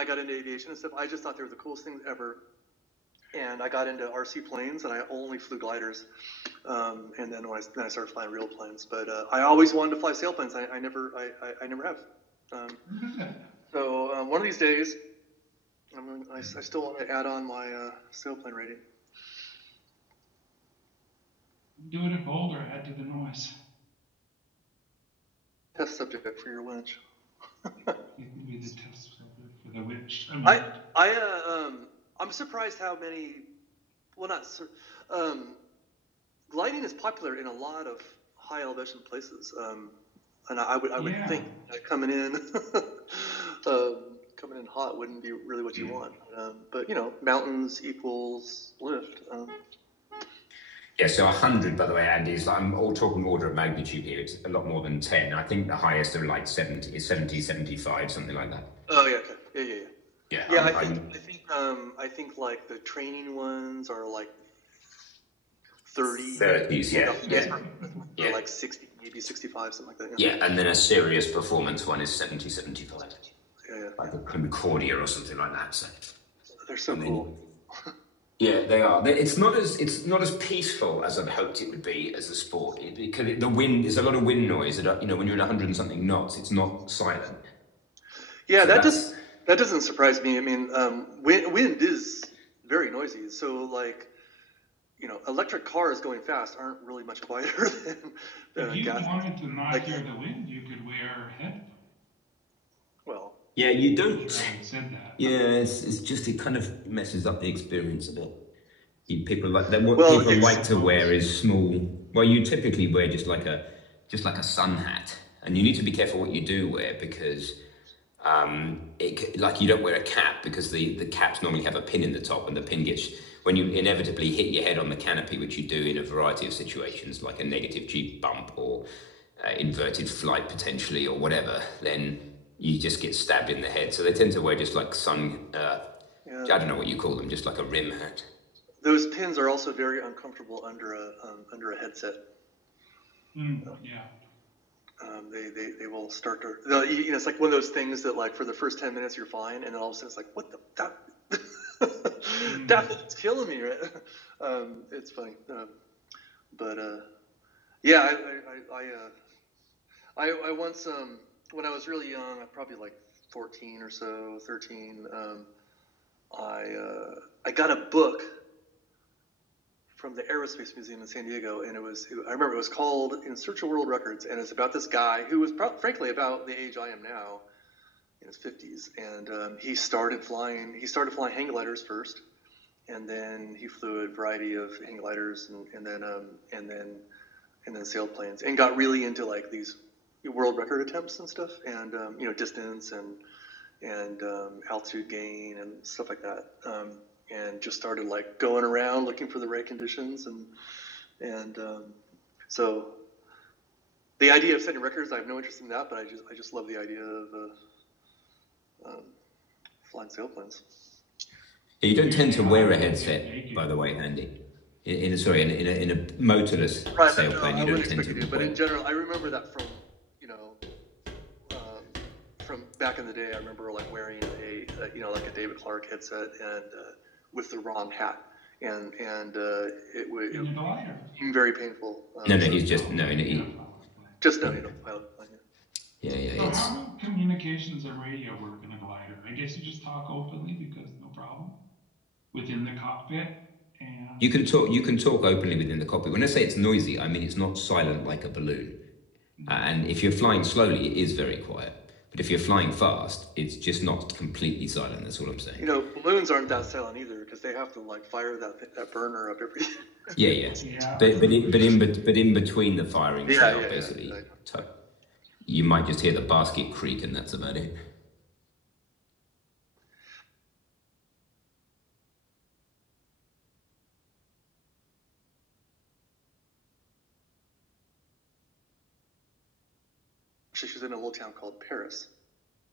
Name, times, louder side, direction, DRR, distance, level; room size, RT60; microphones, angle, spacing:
voice 1, 0.0-2.3 3.3-11.9 12.5-12.8 13.7-14.9 15.9-18.8 19.1-19.7 25.8-27.0 27.4-27.5 27.9-28.0 28.6-28.8 30.4-30.6 30.9-31.9 32.2-33.4 34.2-35.6 36.5-38.1 38.4-39.9 40.5-41.4 41.7-42.8 43.1-49.6 50.1-50.4 58.9-59.9 60.5-64.3 65.9-66.4 66.9-67.6 68.0-68.7 69.0-70.2 73.6-74.1 76.4-77.2 77.7-77.9 88.0-89.0 89.5-92.3 92.6-93.9 95.0-99.0 99.7-100.0 103.1-103.3 110.0-110.6 126.9-127.0 136.3-136.5 138.8-142.2 143.7-143.8 145.0-150.2 150.8-150.9 151.3-155.7 156.1-156.3 156.6-157.0 157.8-159.1 160.2-161.2 161.5-162.9 163.3-165.4 166.3-168.4 170.0-177.4 178.2-182.1 182.9-187.2 187.6-189.7 190.2-197.0 197.3-201.9 202.5-202.9 204.2-207.5 208.8-209.1 209.9-210.6 211.3-211.4 217.0-219.8 220.2-220.5 221.5-221.8 222.4-226.9 227.3-228.2 228.6-230.5 231.2-232.6 234.2-235.3 255.6-260.2 263.3-264.2 270.0-270.2 280.5-282.1, right 3 dB, 15° right, 12 dB, 0.4 m, -30 dB
voice 2, 12.9-13.3 16.4-16.5 21.8-23.6 28.2-30.6 41.0-41.6 45.7-45.9 66.4-66.7 67.2-67.3 98.6-101.6 104.1-105.1 110.2-111.1 143.3-144.1 152.5-152.8 212.0-214.0 230.3-231.1 232.7-234.1 236.4-241.5 242.3-243.3 243.8-244.3 249.4-249.5 260.6-261.6, right 1 dB, 80° right, 3 dB, 1.3 m, -35 dB
voice 3, 50.5-58.6 60.3-61.0 66.4-67.5 68.2-68.4 69.2-69.3 70.2-73.1 74.0-76.1 76.9-77.2 78.4-87.3 88.6-88.9 103.6-104.6 105.2-108.3 109.1-111.9 112.1-113.6 114.1-117.6 118.2-129.1 129.4-132.1 132.6-135.8 136.4-138.3 211.8-213.2 213.6-214.3 214.9-218.5 232.2-233.4 234.4-234.5 236.0-236.7 244.2-248.7 249.5-251.7 252.1-255.6 260.2-260.6 261.0-264.1 264.5-264.6 265.5-267.8, left 3 dB, 65° left, 7 dB, 0.9 m, -25 dB
Walk footsteps, 216.9-217.0 217.3-217.5 217.8-217.9 218.2-218.9 219.1-219.3 219.6-219.8 220.6-220.8 221.1-221.7 221.9-222.1 222.4-222.5 222.9-223.0 223.3-223.5 223.8-223.9 224.2-224.4 224.7-224.8 225.2-225.4, right 1 dB, 45° right, 1.5 m, -39 dB
14.0 x 8.7 x 2.3 m, 0.99 s
head